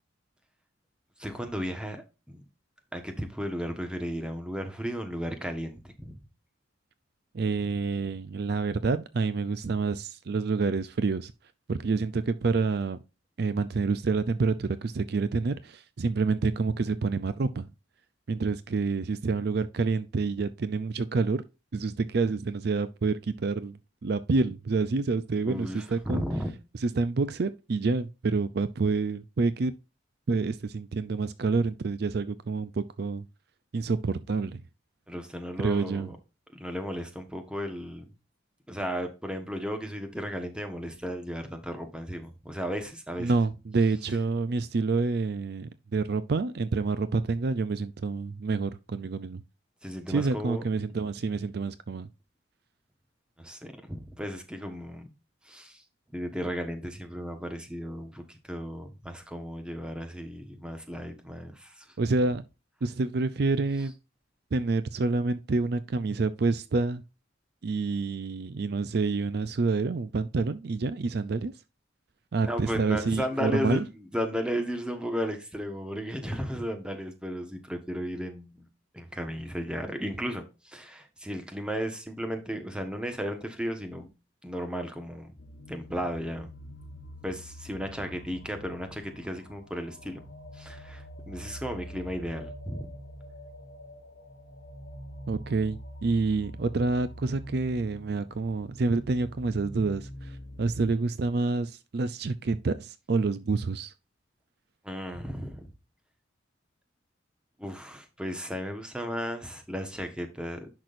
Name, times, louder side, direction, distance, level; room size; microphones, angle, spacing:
voice 1, 1.2-2.4 2.9-6.2 25.4-26.5 35.1-36.2 36.5-38.1 38.7-43.3 49.8-50.6 53.4-55.1 55.4-55.8 56.1-62.0 72.4-78.7 78.9-84.1 84.4-85.3 85.7-86.5 87.2-90.2 90.5-92.9 104.8-105.7 107.6-110.7, equal, 5° right, 1.3 m, -35 dB
voice 2, 7.3-11.3 11.7-13.0 13.4-17.7 18.3-21.4 21.7-26.2 26.8-29.7 30.3-33.2 33.7-34.6 35.6-36.1 43.2-49.4 50.1-52.1 62.0-62.4 62.8-63.9 64.5-67.0 67.6-71.5 72.3-73.8 95.3-103.9, right 4 dB, 55° right, 0.4 m, -28 dB
sound 1, 85.4-100.9, equal, 60° left, 1.6 m, -45 dB
10.5 x 6.1 x 2.6 m
head